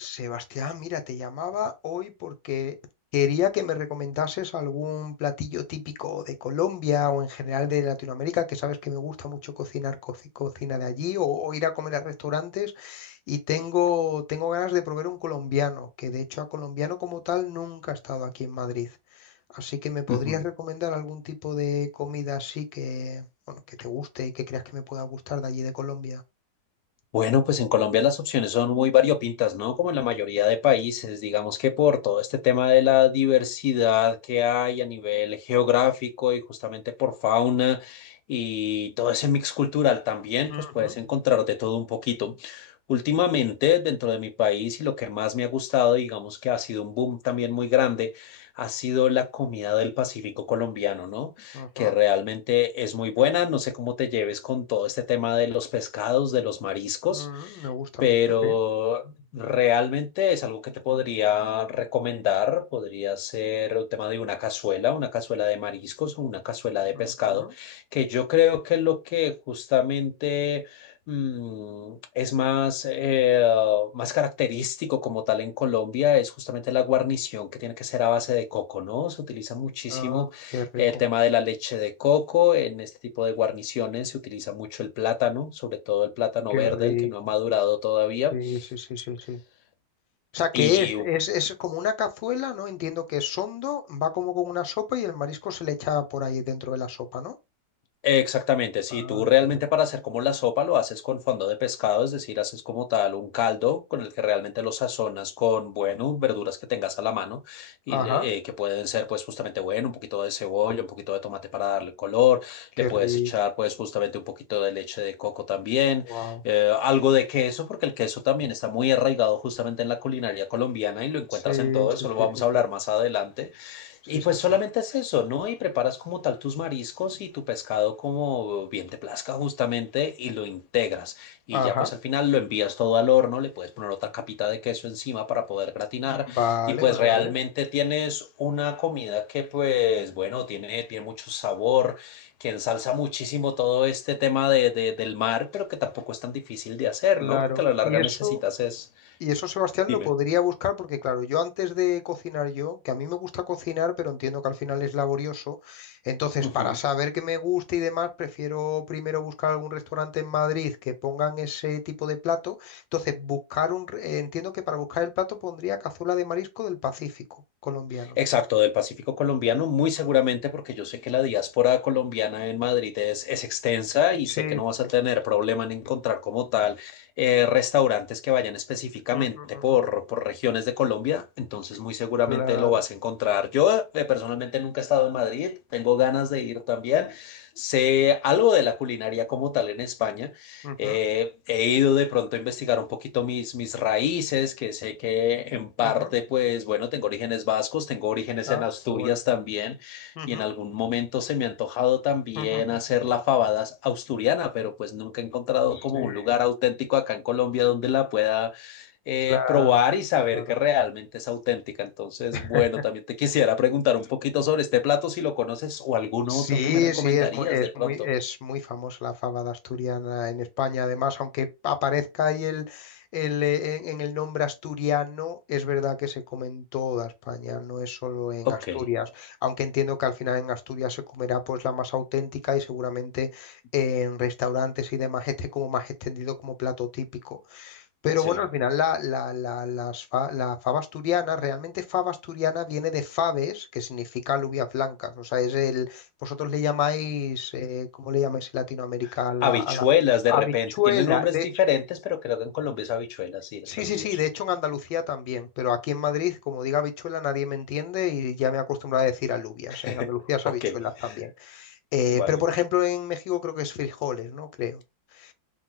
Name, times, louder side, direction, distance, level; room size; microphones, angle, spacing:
voice 1, 0.0-2.8 3.1-26.2 40.5-41.0 51.5-52.0 57.1-58.1 58.4-58.6 66.9-67.5 79.9-80.8 86.5-87.1 88.3-89.4 90.3-97.3 98.9-99.3 107.9-108.3 112.8-113.3 116.1-116.4 121.3-121.9 124.0-124.3 131.5-131.9 136.0-137.3 147.2-148.4 149.2-167.2 167.6-168.2 174.3-174.6 179.1-179.6 181.7-181.8 182.3-182.8 190.6-191.0 195.8-196.1 198.5-199.2 200.2-200.5 202.4-202.6 205.7-206.3 209.3-209.7 210.3-210.4 212.3-212.7 216.3-249.8 250.3-251.5 253.6-264.8 265.1-265.3, left 9 dB, 90° left, 1.3 m, -28 dB
voice 2, 20.1-20.4 27.1-57.7 58.0-82.9 83.2-88.6 90.5-91.0 98.0-136.4 136.8-148.8 149.9-150.1 156.4-156.7 168.2-218.1 228.4-228.8 238.2-238.4 249.4-254.1 259.7-260.1 260.6-260.7 262.2-262.3, left 11 dB, 70° left, 1.0 m, -25 dB
2.6 x 2.6 x 2.9 m
omnidirectional pair, 2.0 m